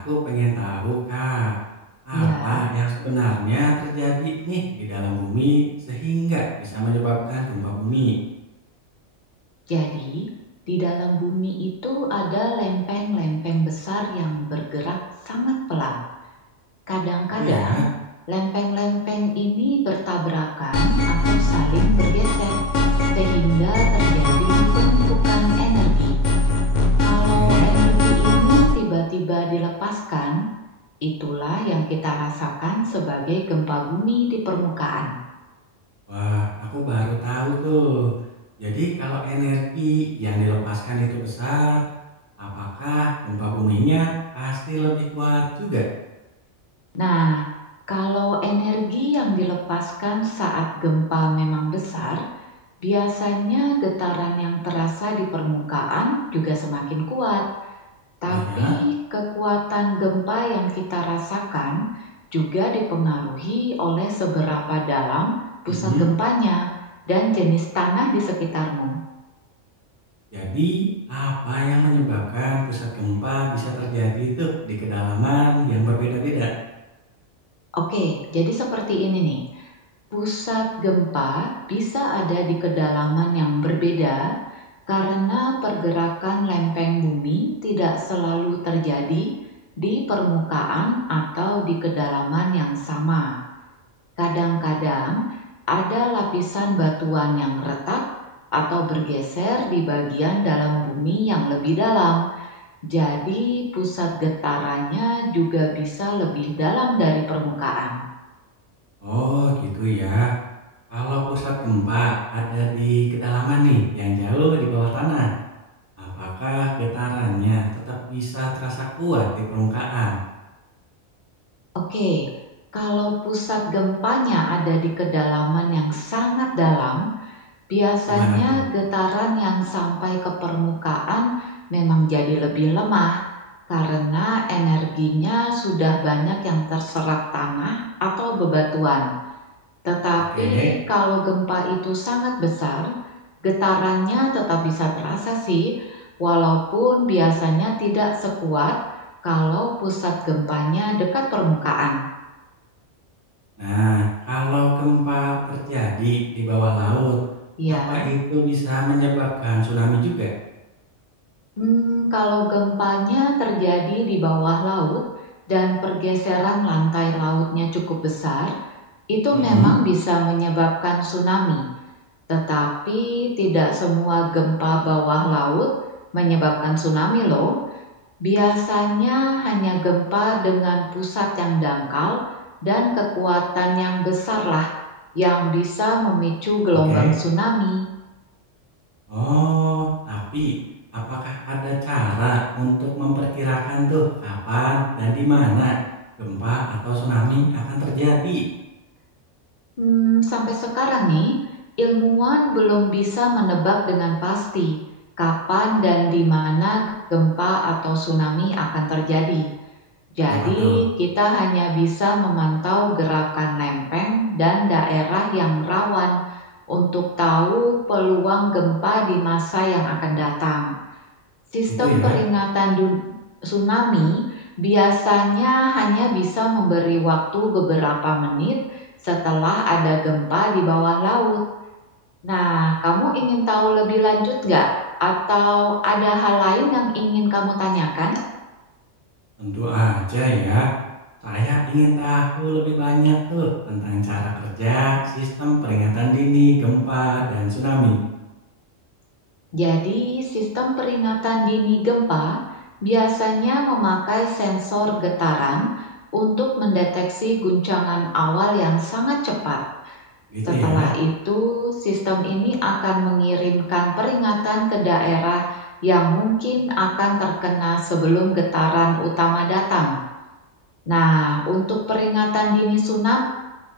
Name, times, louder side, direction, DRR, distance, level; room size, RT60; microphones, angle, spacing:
voice 1, 0.0-1.5 2.1-8.1 17.4-17.8 27.2-27.7 36.1-38.1 38.6-41.8 42.4-45.8 58.3-58.8 65.7-66.0 70.3-76.5 109.0-110.3 110.9-115.3 116.0-120.2 128.1-128.6 140.3-140.7 153.6-157.2 157.7-160.3 169.3-169.7 186.9-187.1 189.1-190.5 190.9-195.7 196.2-198.4 210.3-210.8 221.8-222.1 239.4-240.7 241.2-248.0 260.3-260.9, right 1 dB, 15° right, -7 dB, 0.8 m, -21 dB
voice 2, 2.1-2.7 9.7-10.3 10.7-15.0 15.3-16.0 16.9-17.8 18.3-22.5 23.1-26.2 27.0-30.5 31.0-35.2 46.9-47.4 47.9-52.3 52.8-57.4 58.2-61.9 62.3-65.3 65.6-66.7 67.1-69.0 77.7-79.4 80.1-84.6 84.9-89.3 89.8-93.4 94.2-95.2 95.7-98.0 98.5-102.5 102.9-108.0 121.7-122.3 122.7-127.4 127.7-133.2 133.7-139.1 139.8-142.9 143.4-148.7 149.2-152.1 157.6-158.1 161.6-165.0 165.5-168.6 169.1-171.7 172.3-175.7 176.1-177.6 178.2-182.2 182.6-184.7 185.1-187.9 199.8-201.4 201.8-204.8 205.2-209.5 210.2-216.2 216.7-220.7 221.5-223.1 223.4-231.4 232.2-234.7 235.0-238.2 249.5-252.4 252.8-259.6 259.9-260.0 260.4-270.0 270.9-273.2, equal, 50° left, 0 dB, 0.6 m, -21 dB
sound 1, 20.7-28.7, left 2 dB, 80° left, 0.9 m, -18 dB
3.3 x 2.3 x 4.4 m, 1.1 s
omnidirectional pair, 1.3 m